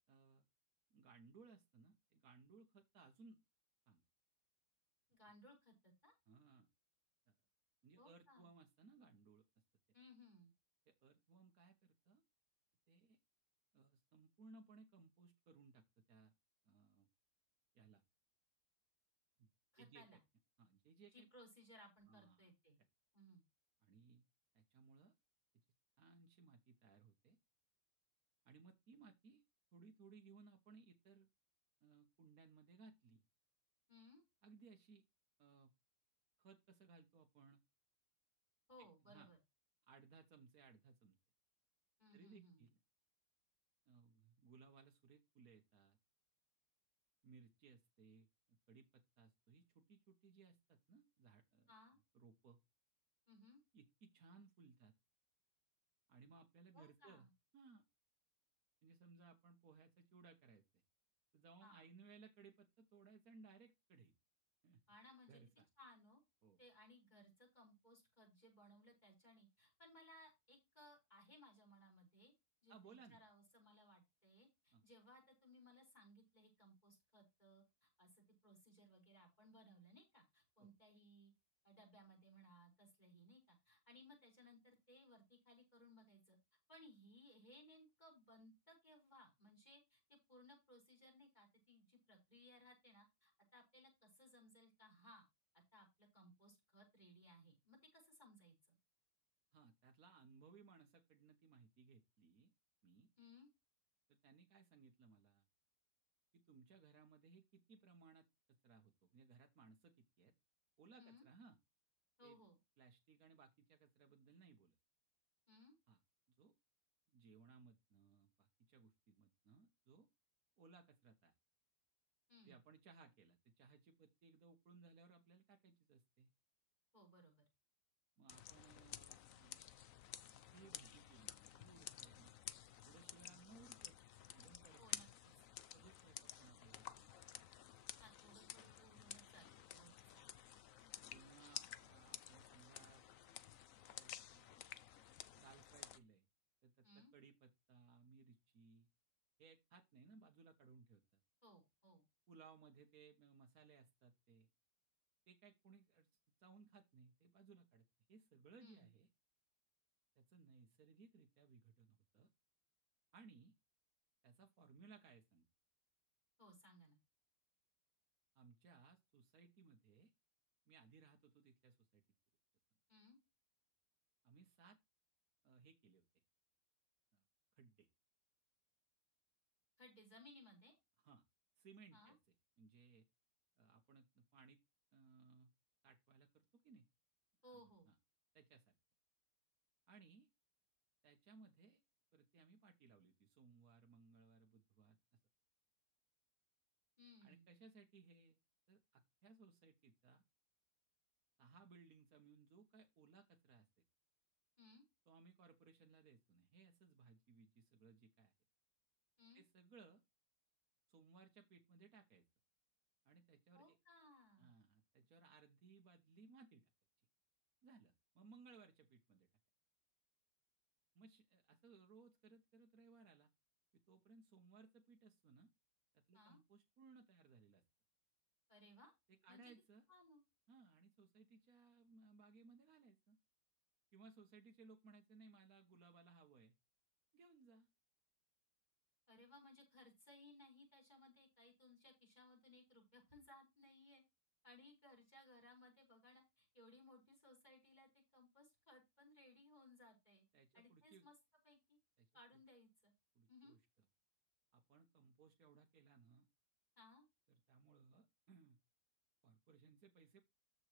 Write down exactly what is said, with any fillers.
अ, गांडूळ असतं ना, ते गांडूळ खत तर अजून चांगलं. गांडूळ खतं का? हां. अ, म्हणजे हो का? अर्थवर्म असतं ना, गांडूळ असतं ते. हं, हं. ते अर्थवर्म काय करतं, ते अ, संपूर्णपणे कंपोस्ट करून टाकतं त्या अ, याला. जे, जे खताला. काही हां, जे, जे जी काही प्रोसिजर आपण हां, करतोय ते. करेक्ट. हं. आणि त्याच्यामुळं त्याची छानशी माती तयार होते. आणि मग ती माती थोडी-थोडी घेऊन आपण इतर अ, कुंड्यांमध्ये घातली. हं. अगदी अशी अ, खत कसं घालतो आपण? हो, एक हां, बरोबर. आठ दहा चमचे, आठ दहा चमचे. हं, तरी हं, हं. देखील अ, गुलाबाला सुरेख फुलं येतात. मिरची असते, कढीपत्ता असतो. ही छोटी-छोटी जी असतात ना झाड अ, हां. रोपं हं, हं. इतकी छान फुलतात. आणि मग आपल्याला हो का? घरचं हां. म्हणजे समजा आपण पोह्याचा चिवडा करायचा आहे. तर जाऊन हां. ऐन वेळेला कढीपत्ता तोडायचा आणि डायरेक्ट कढईत. हां ना, म्हणजे किती घरचा. छान हो. हो. ते आणि घरचं कंपोस्ट खत जे बनवलं त्याच्याने. पण मला एक अ, आहे माझ्या मनामध्ये, जे हां, बोला ना. विचारावसं मला वाटतंय. हां. जेव्हा आता तुम्ही मला सांगितलं हे कंपोस्ट खतं, असं ते प्रोसिजर वगैरे आपण बनवलं नाही का, हो. कोणत्याही अ, डब्यामध्ये म्हणा, कसलंही नाही का आणि मग त्याच्यानंतर ते वरती-खाली करून बघायचं. पण ही हे नेमकं बनतं केव्हा? म्हणजे ते पूर्ण प्रोसिजर नाही का, आता ती जी प्रक्रिया राहते ना, आता आपल्याला कसं समजेल का हां, आता आपलं कंपोस्ट खत रेडी आहे. मग ते कसं समजायचं? हां, त्यातला अनुभवी माणसाकडनं ती माहिती घेतली मी. हं. तर त्यांनी काय सांगितलं मला, की तुमच्या घरामध्ये हे किती प्रमाणात कचरा होतो? म्हणजे घरात माणसं किती आहेत? ओला हं. कचरा हां. हो, ते हो. प्लास्टिक आणि बाकीच्या कचऱ्याबद्दल नाही बोलत. हं. हां, जो जेवणामधनं, बाकीच्या गोष्टींमधनं जो ओला कचरा तयार म्हणजे हं. आपण चहा केला, तर चहाची पत्ती एकदा उकळून झाल्यावर आपल्याला टाकायचीच असते. हो, बरोबर. मग आपण अ, कितीही भाजी केली, कितीही हे केलं, थोड्याच वेळानं उरतंच. दोन हो, करपे नक्कीच. लगेच स्वयंपाक कोणाचा उरकतो? हां, थोडं-थोडं ते उडूनच जातं. हो. किंवा अ, आपलं समजा दाल फ्राय केलंय, तर त्यातला हं. कढीपत्ता, मिरची हे खात नाही ना, बाजूला काढून ठेवतात. हो, हो. पुलावमध्ये ते म मसाले असतात ते. ते काही कोणी अ, चावून खात नाही. ते बाजूला काढतात. हे सगळं जे हं. आहे, त्याचं नैसर्गिकरित्या विघटन होतं आणि त्याचा फॉर्म्युला काय आहे सांगतो. हो, सांगा ना. आमच्या सोसायटीमध्ये मी आधी राहत होतो तिथल्या सोसायटीत. हं. आम्ही सात अ, हे केले होते अ, खड्डे. खड्डे जमिनीमध्ये? हां, हां. सिमेंटच्याचे म्हणजे अ, आपण पाणी अ, साठवायला करतो की नाही? अ, हो, हां, हो. त्याच्यासारखे. आणि त्याच्यामध्ये वरती आम्ही पाटी लावली होती. सोमवार, मंगळवार, बुधवार असं. आणि हं. कशासाठी हे? तर अख्ख्या सोसायटीचा सहा बिल्डिंगचा मिळून जो काही ओला कचरा असेल हं. तो आम्ही कॉर्पोरेशनला द्यायचो नाही. हे असंच भाजी-बिजी सगळं जे काही आहे. ते हं. सगळं सोमवारच्या पीठमध्ये टाकायचं आणि त्याच्यावर हो एक का? हां, त्याच्यावर अर्धी बादली माती टाकायची. झालं. मग मंगळवारच्या पीठमध्ये टाकायचं. मग श असं रोज करत-करत रविवार आला, की तोपर्यंत सोमवारचं पीठ असतं ना, त्यातलं हां. कंपोस्ट पूर्ण तयार झालेलं असतं. अरे वाह! ते म्हणजे किती काढायचं छान हो. हां आणि सोसायटीच्या म बागेमध्ये घालायचं किंवा सोसायटीचे लोक म्हणायचे, "नाही मला गुलाबाला हवंय." घेऊन जा. अरे वाह! म्हणजे खर्चही नाही त्याच्यामध्ये, काही तुमच्या खिशामधून एक रुपया पण जात नाहीये आणि घरच्या घरामध्ये बघा ना, एवढी मोठी सोसायटीला ते कंपोस्ट खत पण रेडी होऊन जातंय त्याच्या आणि पुढची तेच मस्तपैकी त्याच्या पुढ काढून द्यायचं. हं, पुढची हं. गोष्ट, आपण कंपोस्ट एवढा केला ना, हां. तर त्यामुळं कॉर्पोरेशनचे पैसे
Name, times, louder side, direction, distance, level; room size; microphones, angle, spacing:
voice 1, 0.1-0.5 0.9-3.4 3.9-4.0 6.3-6.7 7.3-7.4 7.8-9.4 10.9-12.2 12.9-13.2 13.7-16.3 16.6-17.1 17.7-18.0 19.4-19.5 19.8-20.2 20.6-21.3 22.1-22.5 23.8-24.2 24.5-25.1 26.0-27.4 28.4-29.4 29.7-31.3 31.8-33.2 34.4-35.0 35.4-35.7 36.4-37.6 38.8-39.3 39.9-41.2 42.1-42.8 43.9-46.0 47.2-51.7 52.1-52.6 53.7-54.9 56.1-57.3 57.5-57.8 58.8-60.6 61.3-64.1 64.6-64.8 65.3-65.7 66.4-66.6 72.7-73.2 74.7-74.8 80.6-80.7 99.5-102.5 102.8-103.1 104.2-105.4 106.3-110.3 110.8-111.6 112.2-112.4 112.8-114.8 115.9-116.0 116.4-116.5 117.1-120.1 120.6-121.3 122.4-126.3 128.2-129.6 129.9-130.0 130.5-132.3 132.8-134.0 134.3-135.0 135.6-137.1 141.1-143.4 143.8-144.6 145.4-146.3 146.6-148.9 149.4-151.2 152.3-154.5 155.3-156.1 156.4-159.1 160.2-162.3 163.1-163.5 164.2-165.4 168.3-170.1 170.7-172.0 174.2-174.8 175.4-176.0 177.1-177.2 177.6-177.9 181.0-181.2 181.6-182.2 182.6-183.1 183.6-184.6 184.9-185.5 185.8-186.9 187.5-187.6 187.9-188.0 188.3-188.7 189.9-190.3 191.0-191.8 192.1-195.0 197.2-198.4 198.7-200.2 201.4-203.7 205.1-208.3 209.3-210.0 210.9-212.2 213.0-213.8 214.4-216.6 217.6-219.3 220.9-223.3 223.9-225.5 225.9-227.6 229.1-229.8 230.5-233.2 233.9-236.5 237.1-237.7 250.3-251.1 252.0-252.1 253.1-253.6 254.5-256.3 257.3-258.6 259.2-260.2, right 5 dB, 55° right, 1.4 m, -65 dB
voice 2, 5.1-6.1 8.0-8.5 9.9-10.5 19.7-20.2 21.1-22.8 23.1-23.4 33.9-34.2 38.7-39.4 42.0-42.7 51.7-52.0 53.3-53.6 56.7-57.3 61.6-61.8 64.9-65.4 65.8-66.2 66.6-72.3 72.6-81.3 81.6-86.4 86.7-95.2 95.7-98.8 103.2-103.5 111.0-111.2 112.2-112.6 115.5-115.8 122.3-122.6 126.9-127.3 134.8-135.3 138.0-140.2 146.8-147.1 151.4-152.0 158.6-158.9 166.4-167.0 172.9-173.2 179.8-180.7 181.9-182.1 187.4-187.9 197.0-197.5 204.6-204.8 209.2-209.4 213.5-214.5 226.1-226.4 228.5-228.9 229.3-229.5 229.9-230.2 239.1-244.0 244.4-250.2 250.5-251.1 251.4-251.8 252.1-252.9 253.3-253.6 256.8-257.0, left 1 dB, 20° left, 5.3 m, -64 dB
sound 1, 128.3-146.0, left 11 dB, 70° left, 0.7 m, -54 dB
13.5 x 6.0 x 3.1 m
omnidirectional pair, 2.1 m